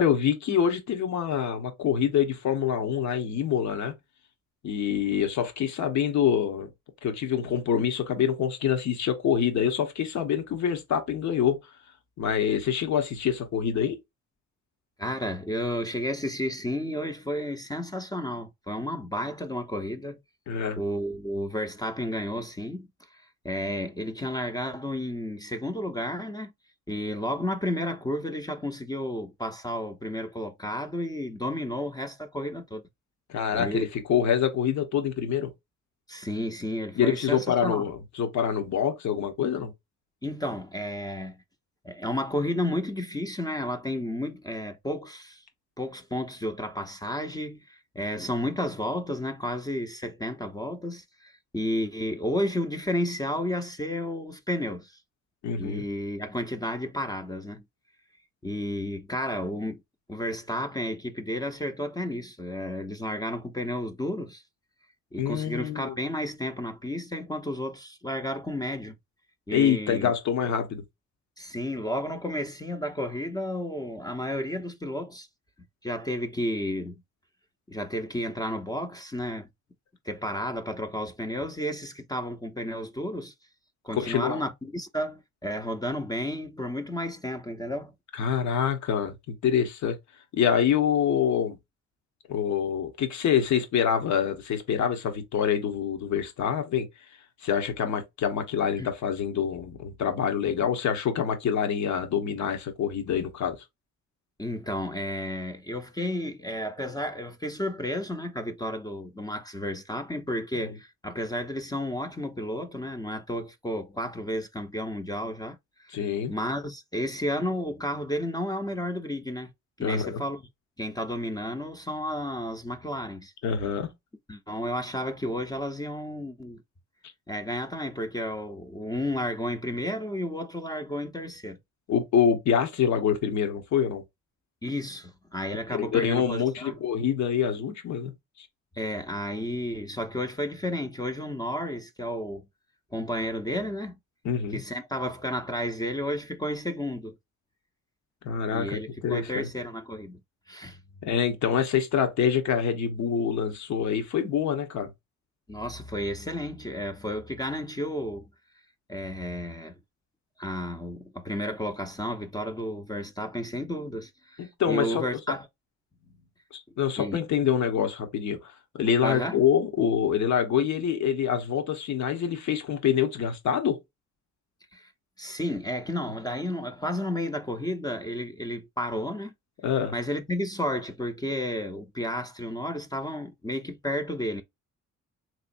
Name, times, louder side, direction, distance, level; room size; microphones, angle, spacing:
voice 1, 0.0-3.9 4.6-6.7 7.0-11.6 12.2-14.0 20.5-20.8 33.3-35.5 37.0-39.7 55.4-55.8 65.2-65.9 69.5-70.8 83.9-84.4 88.1-90.0 90.3-91.6 92.3-96.9 97.4-103.6 115.9-116.3 119.8-120.2 123.4-123.9 131.9-134.0 135.7-138.1 138.4-138.5 144.2-144.6 148.2-149.5 151.0-154.9 164.4-165.0 166.5-173.8 179.6-179.9, left 8 dB, 70° left, 1.1 m, -26 dB
voice 2, 15.0-20.2 20.8-26.5 26.9-32.8 33.5-33.9 36.1-37.8 40.2-41.4 41.8-45.4 45.8-55.0 55.6-57.6 58.4-59.8 60.1-64.4 65.1-69.0 69.5-70.1 71.4-75.3 75.8-77.0 77.7-79.5 80.0-83.3 83.8-88.0 98.8-98.9 104.4-119.5 119.8-120.4 120.8-123.3 124.3-126.6 127.3-131.6 134.6-136.8 138.8-142.4 142.9-144.0 144.5-147.2 148.5-150.2 150.5-150.8 155.5-158.3 158.9-159.7 160.4-165.5 166.0-166.3 167.0-167.2 169.0-169.4 174.7-174.9 175.2-179.3 179.9-184.4, left 1 dB, 15° left, 0.6 m, -32 dB
3.5 x 3.0 x 2.5 m
cardioid pair, 90°, 30 cm